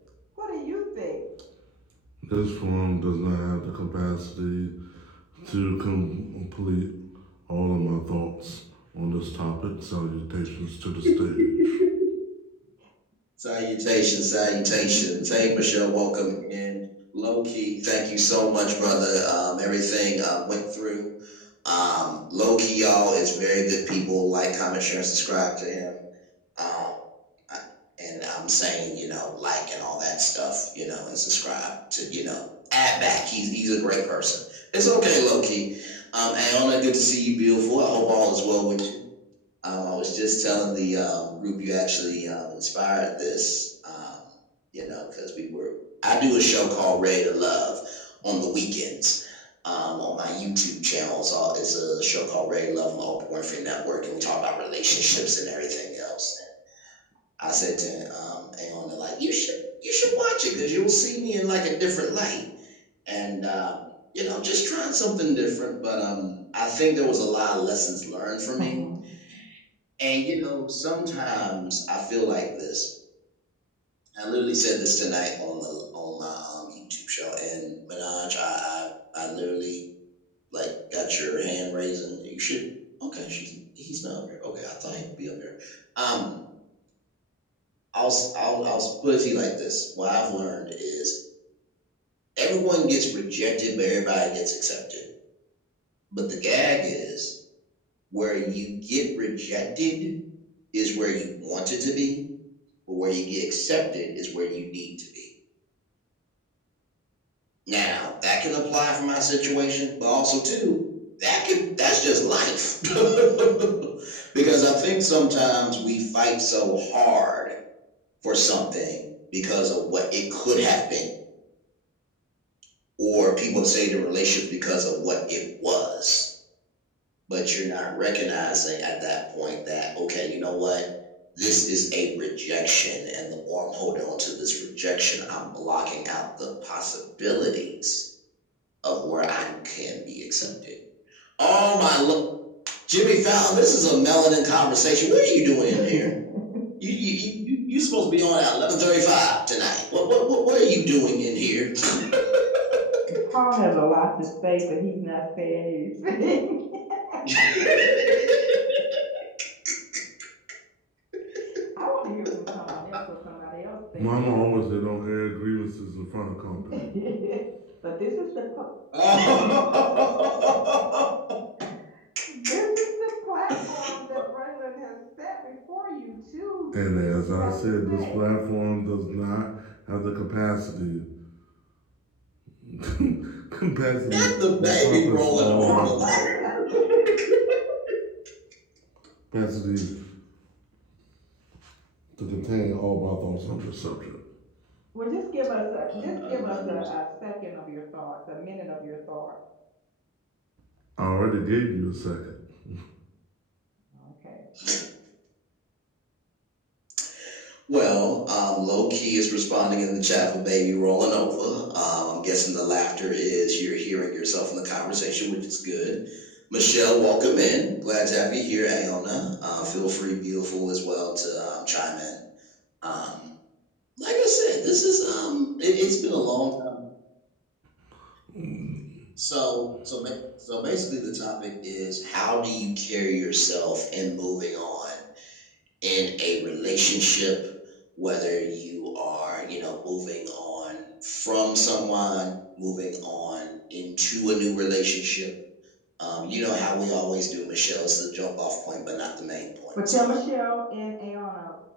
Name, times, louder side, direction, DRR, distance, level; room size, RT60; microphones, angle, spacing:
voice 1, 0.4-1.2 12.8-12.9 14.5-15.4 68.6-69.0 145.7-146.6 153.3-157.4 161.8-164.6 166.6-167.4 167.8-168.7 169.4-169.5 172.3-178.3 185.3-185.4 185.7-186.5 194.9-199.3 203.9-204.4 249.8-251.6, right 1 dB, 40° right, -2 dB, 0.9 m, -29 dB
voice 2, 2.3-6.9 7.5-8.6 8.9-11.4 163.9-166.9 176.7-181.0 182.6-184.3 184.6-185.9 189.3-190.1 191.6-191.7 192.2-194.2 201.0-202.3 202.7-202.9 227.9-229.0, right 2 dB, 90° right, 2 dB, 0.6 m, -27 dB
voice 3, 13.4-16.8 17.1-26.0 26.6-26.9 27.5-27.6 28.0-32.4 32.7-39.0 39.6-44.2 44.7-45.7 46.0-56.5 56.8-56.9 57.4-59.5 59.8-62.4 63.1-63.8 64.1-68.8 69.2-69.6 70.0-72.9 74.1-78.9 79.1-79.8 80.5-82.6 83.0-86.4 87.9-91.1 92.4-95.0 96.1-97.3 98.1-100.1 100.7-102.2 102.9-105.3 107.7-110.7 111.2-113.7 114.0-117.5 118.2-119.0 119.3-121.0 123.0-126.3 127.3-130.8 131.4-138.0 138.8-140.7 141.1-142.2 142.7-146.1 146.8-152.8 157.2-160.0 168.9-171.4 172.2-172.5 173.5-174.2 184.1-187.6 187.9-188.0 195.9-196.8 204.6-204.9 207.0-222.2 222.8-223.3 224.0-226.8 229.2-230.1 230.4-235.4 235.8-237.5 238.0-245.3 246.0-249.8, right 1 dB, 65° right, -3 dB, 2.0 m, -24 dB
7.7 x 5.2 x 2.7 m, 0.86 s
head